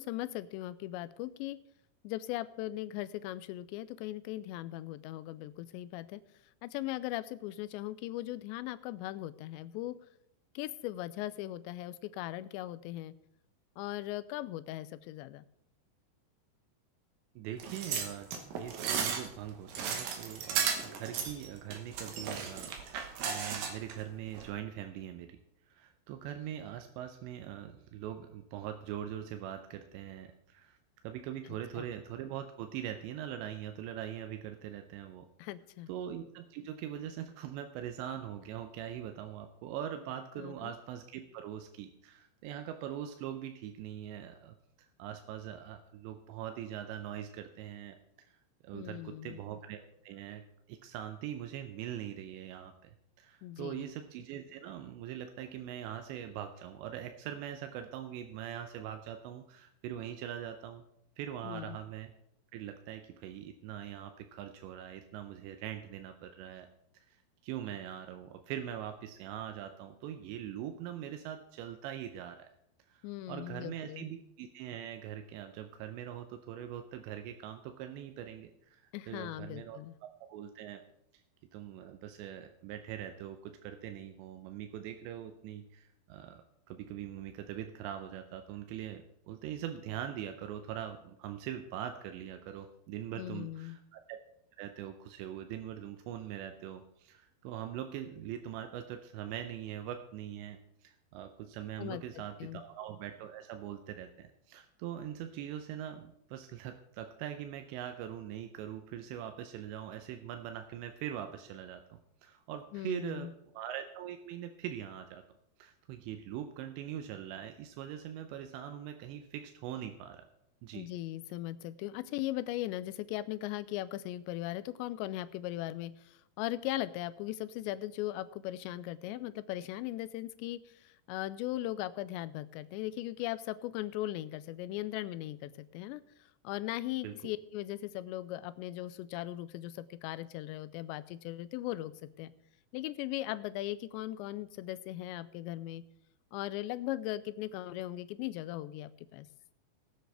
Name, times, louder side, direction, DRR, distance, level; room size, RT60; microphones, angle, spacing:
voice 1, 0.0-1.6 2.0-6.2 6.6-10.0 10.6-13.1 13.8-15.4 31.8-31.9 35.4-35.9 40.4-40.7 48.7-49.4 53.4-53.9 61.4-61.8 73.0-74.1 78.9-79.9 93.2-93.8 101.8-102.0 102.4-102.6 112.7-113.3 120.7-136.0 136.4-141.9 142.2-142.3 142.7-145.8 146.3-149.3, left 15 dB, 90° left, 15 dB, 2.8 m, -38 dB
voice 2, 17.4-22.8 23.2-25.4 25.7-30.8 31.0-35.3 35.9-44.6 45.0-48.3 48.6-60.8 61.2-62.1 62.5-66.7 66.9-67.1 67.4-72.5 72.9-80.8 81.5-94.2 94.6-115.2 115.6-120.3 120.6-120.9 137.0-137.3, right 10 dB, 90° right, 7 dB, 3.0 m, -42 dB
sound 1, 17.6-23.9 24.4-24.5, right 6 dB, 65° right, 2.5 m, -35 dB
20.5 x 7.8 x 3.3 m, 0.75 s
omnidirectional pair, 5.0 m